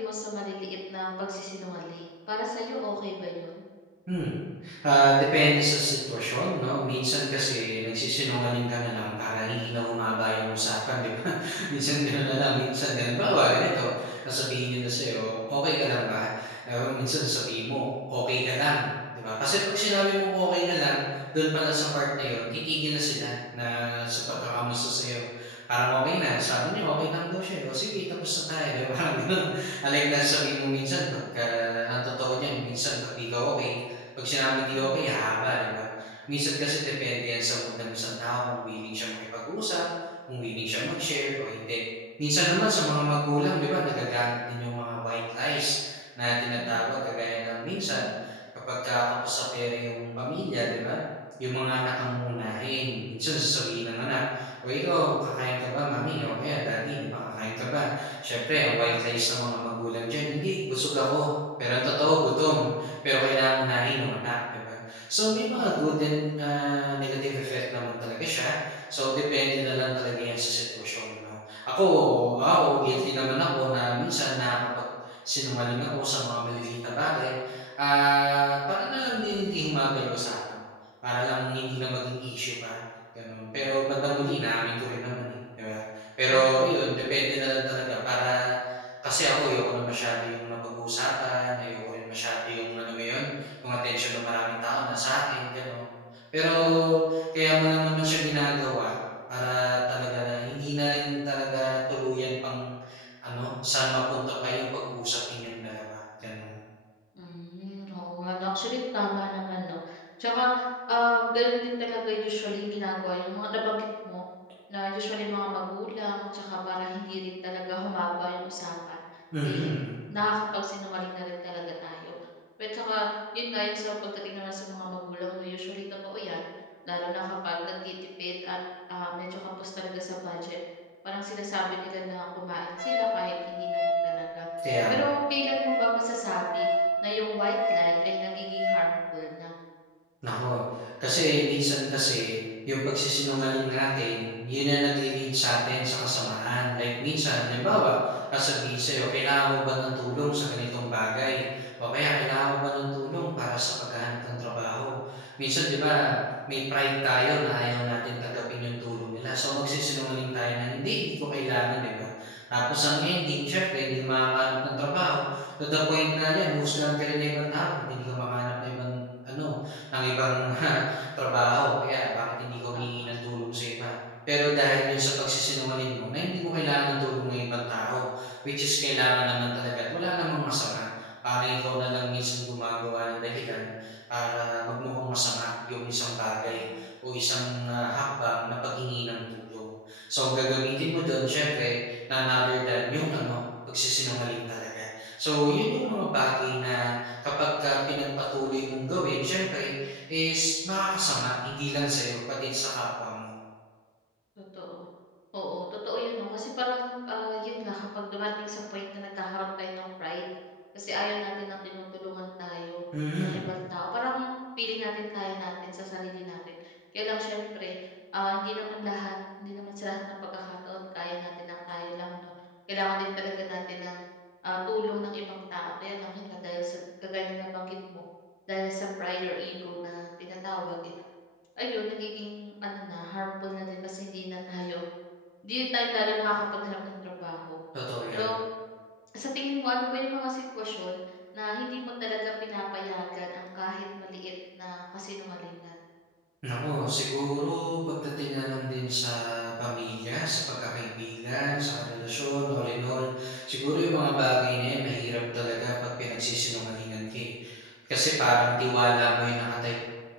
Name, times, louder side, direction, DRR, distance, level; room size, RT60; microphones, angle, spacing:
voice 1, 0.0-3.6 24.3-24.6 34.7-35.0 40.8-41.2 46.6-46.9 58.8-59.0 65.5-65.8 72.9-73.1 86.3-86.6 96.6-96.9 107.1-114.2 114.7-119.8 120.1-122.1 122.6-123.1 123.3-126.5 126.9-127.9 128.2-128.6 128.9-130.6 131.0-134.5 134.9-136.7 137.0-139.5 172.7-173.1 186.6-186.8 195.5-195.8 204.4-204.9 205.3-210.3 210.7-212.8 213.2-222.3 222.7-224.0 224.4-228.0 228.5-230.9 231.6-234.8 235.4-237.6 238.1-238.4 239.1-241.0 241.3-245.8, left 1 dB, 50° left, -2 dB, 0.6 m, -33 dB
voice 2, 4.6-39.8 40.3-41.8 42.2-51.0 51.4-80.6 81.0-82.8 83.1-99.0 99.3-106.6 119.3-120.0 134.6-135.0 140.2-156.2 156.5-173.9 174.3-203.3 212.9-213.5 237.7-238.2 246.4-259.7, right 1 dB, 50° right, -6 dB, 0.7 m, -28 dB
Wind instrument woodwind instrument, 132.8-138.9, equal, 75° right, 1.2 m, -28 dB
4.3 x 2.8 x 3.6 m, 1.5 s
head